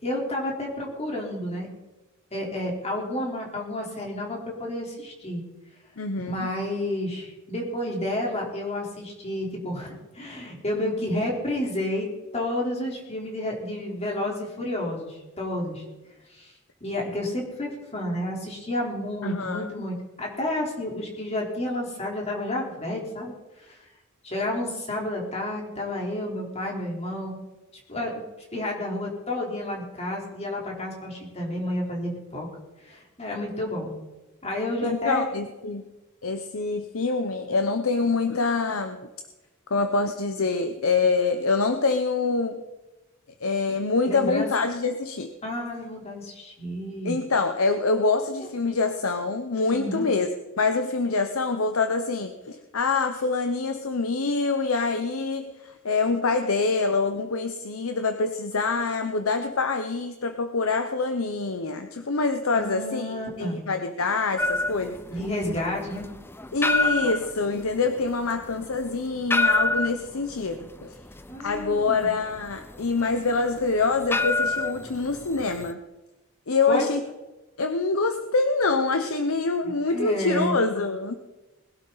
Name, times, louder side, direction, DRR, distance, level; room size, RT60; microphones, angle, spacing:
voice 1, 0.0-1.7 2.3-5.4 6.2-12.1 12.3-15.8 16.3-16.5 16.8-23.8 24.2-27.4 27.9-28.2 28.5-32.5 32.8-33.9 34.4-35.3 44.0-44.5 45.4-47.2 49.7-50.1 62.5-63.7 65.1-66.1 71.3-72.1 76.7-76.9 79.9-80.5, left 1 dB, 30° left, -1 dB, 3.9 m, -30 dB
voice 2, 6.0-6.5 19.2-19.8 34.8-35.8 36.2-39.0 39.7-42.6 43.4-45.3 47.0-50.3 50.6-65.0 66.5-71.0 71.4-75.8 76.5-77.0 77.6-81.2, left 3 dB, 90° left, 8 dB, 0.9 m, -25 dB
sound 1, 64.4-75.7, left 2 dB, 10° left, 0.6 m, -28 dB
21.0 x 12.0 x 4.1 m, 1.1 s
head